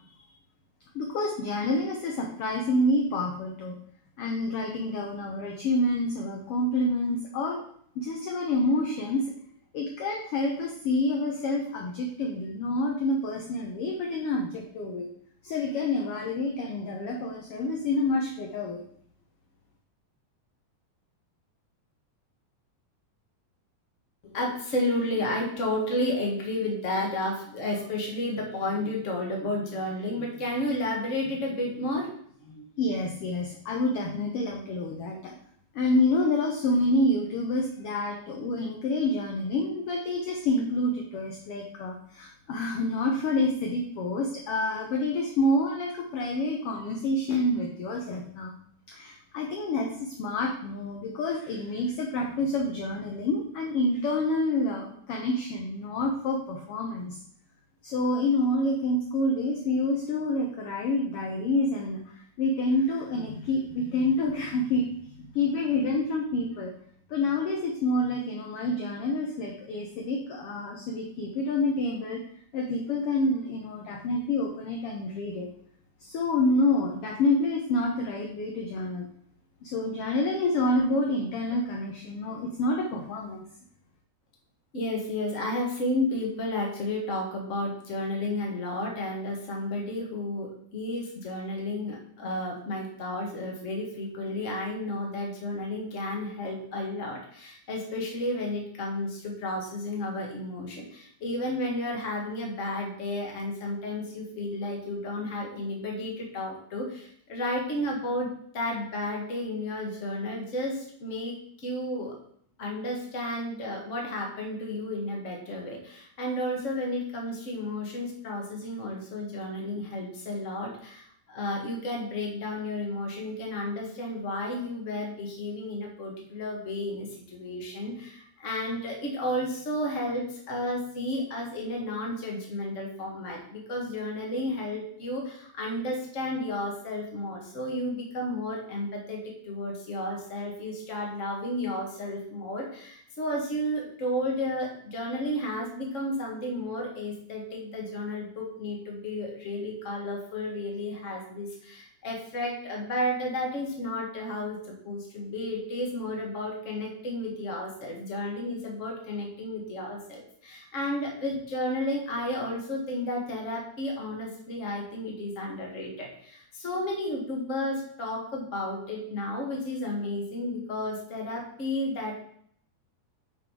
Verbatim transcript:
Because journaling is a surprisingly powerful tool, and writing down our achievements, our compliments, or just our emotions, it can help us see ourselves objectively, not in a personal way, but in an objective way. So we can evaluate and develop ourselves in a much better way. Absolutely, I totally agree with that, of- especially the point you told about journaling. But can you elaborate it a bit more? Yes, yes, I would definitely love to do that. And you know, there are so many YouTubers that who encourage journaling, but they just include it to us like uh, not for aesthetic post, uh, but it is more like a private conversation with yourself now. I think that's a smart move because it makes the practice of journaling an internal uh, connection, not for performance. So, you know, like in school days, we used to like write diaries, and we tend to uh, keep we tend to keep keep it hidden from people. But nowadays, it's more like you know, my journal is like aesthetic, uh, so we keep it on the table where people can you know definitely open it and read it. So no, definitely it's not the right way to journal. So journaling is all about internal connection. No, it's not a performance. Yes, yes. I have seen people actually talk about journaling a lot, and as somebody who is journaling uh, my thoughts uh, very frequently, I know that journaling can help a lot, especially when it comes to processing our emotion. Even when you're having a bad day and sometimes you feel like you don't have anybody to talk to, writing about that bad day in your journal just make you understand uh, what happened to you in a better way. And also when it comes to emotions processing, also journaling helps a lot. Uh, you can break down your emotion, you can understand why you were behaving in a particular way in a situation. And it also helps us see us in a non-judgmental format, because journaling help you understand yourself more, so you become more empathetic towards yourself, you start loving yourself more. So as you told, uh, journaling has become something more aesthetic. The journal book need to be really colorful, really has this effect, uh, but that is not how it's supposed to be. It is more about connecting with yourself. Journaling is about connecting with yourself. And with journaling, I also think that therapy, honestly, I think it is underrated. So many YouTubers talk about it now, which is amazing, because therapy that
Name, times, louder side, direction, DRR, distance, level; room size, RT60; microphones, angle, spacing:
voice 1, 0.9-3.8 4.2-7.6 8.0-9.2 9.7-15.1 15.4-18.8 32.8-35.3 35.7-48.5 48.9-57.2 57.8-64.9 65.3-66.7 67.1-72.2 72.5-75.5 76.0-79.1 79.6-83.4, left 2 dB, 70° left, 1 dB, 1.4 m, -28 dB
voice 2, 24.2-32.1 32.4-32.7 84.7-112.1 112.6-172.2, left 1 dB, 35° left, -1 dB, 1.4 m, -32 dB
9.2 x 3.9 x 4.7 m, 0.63 s
omnidirectional pair, 3.6 m